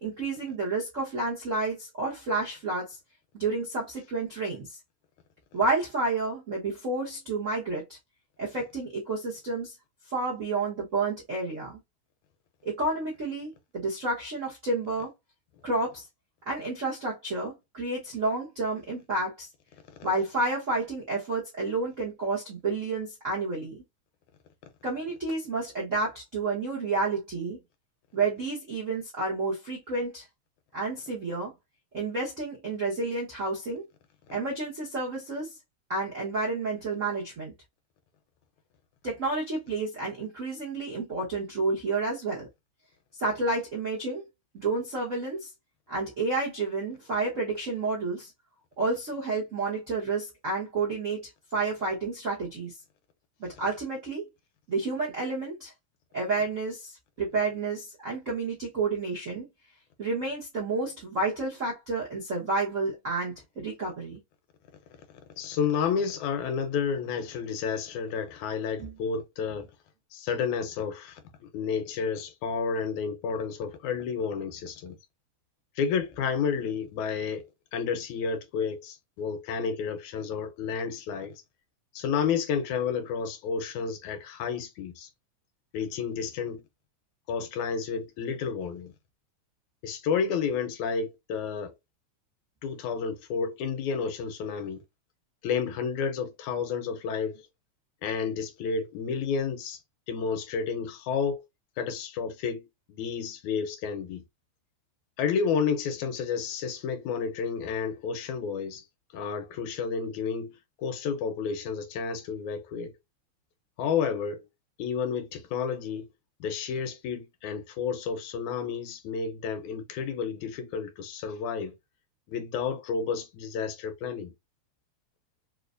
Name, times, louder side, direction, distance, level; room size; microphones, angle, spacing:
voice 1, 0.0-3.0 3.3-4.8 5.5-8.0 8.4-9.7 10.1-11.8 12.6-15.1 15.6-16.1 16.5-19.5 20.0-23.8 24.8-27.6 28.1-30.2 30.7-31.5 31.9-33.8 34.3-35.6 35.9-37.5 39.0-42.5 43.2-44.3 44.5-45.5 45.9-48.3 48.8-52.8 53.4-54.3 54.7-55.7 56.1-59.5 60.0-64.2 68.8-68.9, right 3 dB, 85° right, 0.6 m, -30 dB
voice 2, 65.4-69.7 70.1-75.0 75.8-77.4 77.7-81.4 82.0-85.1 85.7-86.6 87.3-88.9 89.8-91.7 92.6-94.8 95.4-97.5 98.0-99.8 100.1-101.4 101.8-102.7 103.0-104.2 105.2-108.8 109.1-112.9 113.8-114.5 114.8-116.1 116.4-121.8 122.3-124.3, left 6 dB, 80° left, 2.0 m, -31 dB
4.9 x 2.1 x 2.5 m
omnidirectional pair, 3.4 m